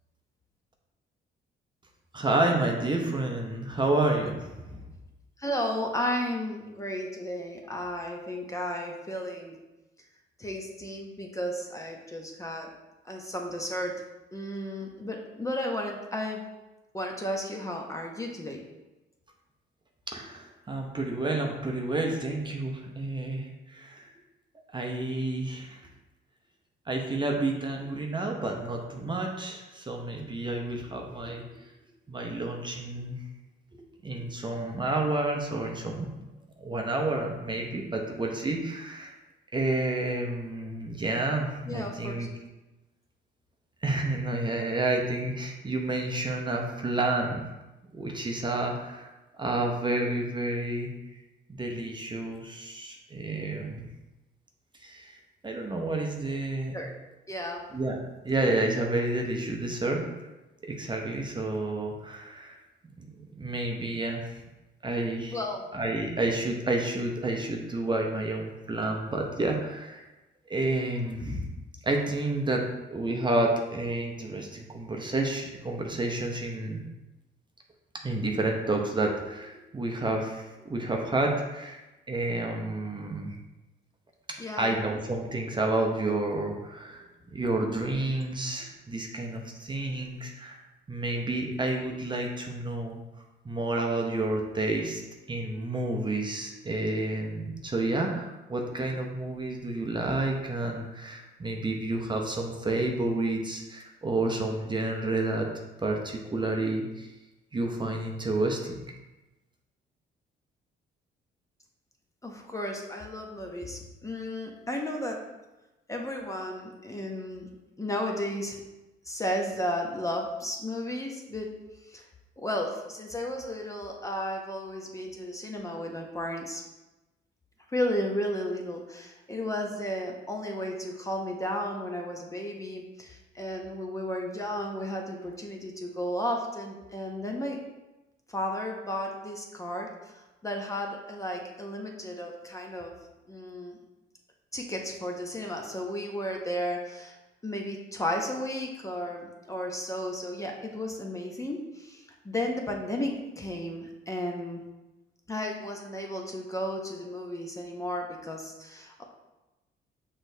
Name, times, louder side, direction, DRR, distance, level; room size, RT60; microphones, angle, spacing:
voice 1, 2.1-4.8 20.1-24.1 24.7-25.8 26.9-31.5 32.1-33.2 33.7-36.3 36.6-39.2 39.5-42.3 43.8-47.4 47.9-49.1 49.4-50.9 51.5-53.8 54.8-56.8 57.7-58.0 58.2-60.0 60.7-62.6 63.0-64.4 64.8-65.4 65.7-70.1 70.5-71.4 71.8-76.8 77.9-81.8 82.1-83.4 84.3-90.6 90.9-93.0 93.4-95.0 95.3-105.5 105.8-107.1 107.5-108.8, right 2 dB, 25° right, 1 dB, 0.7 m, -30 dB
voice 2, 5.4-9.6 10.4-12.7 13.0-13.9 14.3-16.4 16.9-18.6 41.7-42.3 56.7-56.9 57.3-57.6 65.3-65.6 84.4-84.7 112.2-115.2 115.9-117.5 117.8-118.6 119.0-121.5 121.9-122.0 122.4-126.6 127.7-137.6 138.3-142.9 143.3-143.8 144.5-147.2 147.4-154.6 155.3-159.0, left 1 dB, 15° left, 1 dB, 0.6 m, -33 dB
6.0 x 3.2 x 2.7 m, 1.0 s
cardioid pair, 90°, 20 cm